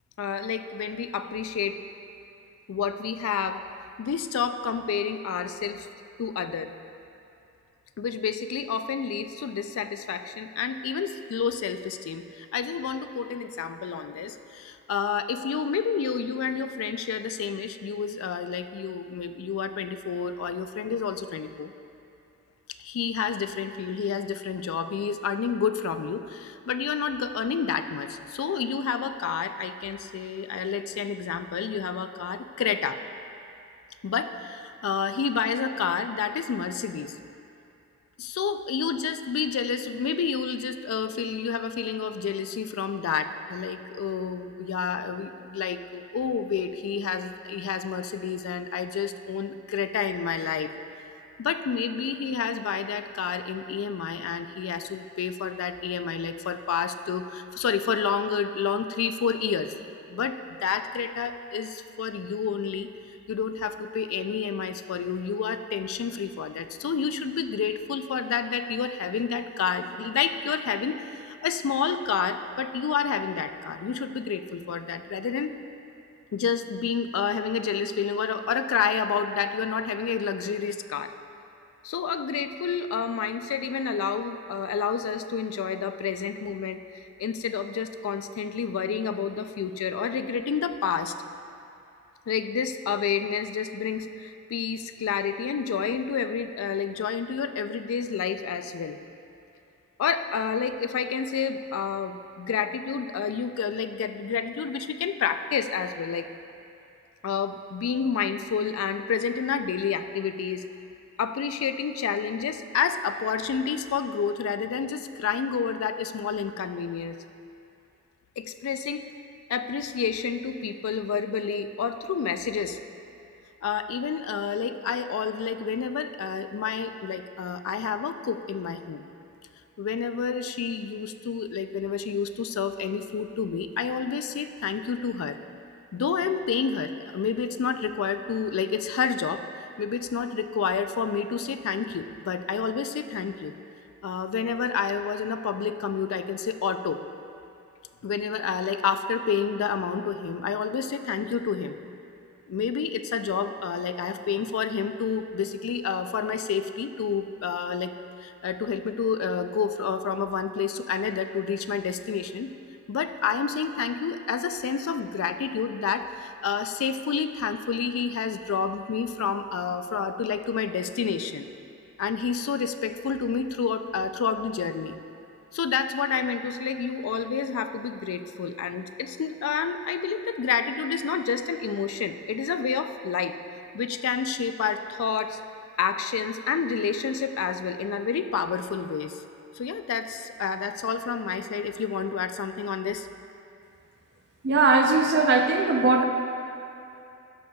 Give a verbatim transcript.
Uh, like when we appreciate what we have, we stop comparing ourselves to other, which basically often leads to dissatisfaction and even low self-esteem. I just want to quote an example on this. Uh, if you maybe you you and your friend share the same age, you was uh, like you maybe you are twenty-four or your friend is also twenty-four. He has different field, he has different job, he is earning good from you, but you are not g- earning that much. So you have a car, I can say, uh, let's say an example, you have a car Creta, but uh, he buys a car that is Mercedes. So you just be jealous, maybe you will just uh, feel, you have a feeling of jealousy from that, like oh yeah, we- like oh wait, he has he has Mercedes and I just own Creta in my life. But maybe he has buy that car in E M I and he has to pay for that E M I like for past two, sorry, for longer long three four years. But that Creta is for you only. You don't have to pay any E M Is for you. You are tension free for that. So you should be grateful for that, that you are having that car. Like you are having a small car, but you are having that car. You should be grateful for that rather than just being uh, having a jealous feeling or, or a cry about that you are not having a luxurious car. So a grateful uh, mindset even allow uh, allows us to enjoy the present moment instead of just constantly worrying about the future or regretting the past. Like this awareness just brings peace, clarity, and joy into every uh, like joy into your everyday's life as well. Or uh, like if I can say uh, gratitude, uh, you ca- like that gratitude which we can practice as well, like uh, being mindful and present in our daily activities, appreciating challenges as opportunities for growth rather than just crying over that small inconvenience, expressing appreciation to people verbally or through messages. Uh, even uh, like I all like whenever uh, my like uh, I have a cook in my home. Whenever she used to like whenever she used to serve any food to me, I always say thank you to her. Though I'm paying her, maybe it's not required to, like it's her job, maybe it's not required for me to say thank you, but I always say thank you. Uh, whenever I was in a public commute, I can say auto. Whenever I like after paying the amount to him, I always say thank you to him. Maybe it's a job, uh, like I have paying for him to basically uh, for my safety to uh, like uh, to help me to uh, go fr- from a one place to another to reach my destination. But I am saying thank you as a sense of gratitude that uh, safely, thankfully he has dropped me from uh, from to like to my destination, and he's so respectful to me throughout uh, throughout the journey. So that's what I meant to say, like you always have to be grateful, and it's um, I believe that gratitude is not just an emotion, it is a way of life which can shape our thoughts, actions, and relationship as well in a very powerful ways. So yeah, that's uh, that's all from my side. If you want to add something on this. Yeah, as you said, I think about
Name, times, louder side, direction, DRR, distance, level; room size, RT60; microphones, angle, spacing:
voice 1, 0.2-1.8 2.7-3.6 4.0-5.9 6.2-6.7 8.0-21.7 22.8-33.0 34.0-37.2 38.2-50.7 51.4-59.7 60.1-62.9 63.3-75.6 76.3-81.1 81.8-86.8 87.2-91.1 92.3-99.0 100.0-106.3 107.2-110.7 111.2-117.2 118.4-119.1 119.5-122.8 123.6-129.0 129.8-135.4 135.9-139.4 139.8-143.5 144.0-147.0 148.0-151.7 152.5-158.0 158.2-162.5 162.9-171.5 172.0-175.0 175.5-183.4 183.7-185.4 185.8-189.2 189.6-193.1, left 7 dB, 90° left, 10 dB, 0.3 m, -29 dB
voice 2, 194.4-196.0, right 3 dB, 55° right, 5 dB, 0.5 m, -20 dB
11.5 x 6.6 x 2.3 m, 2.7 s
head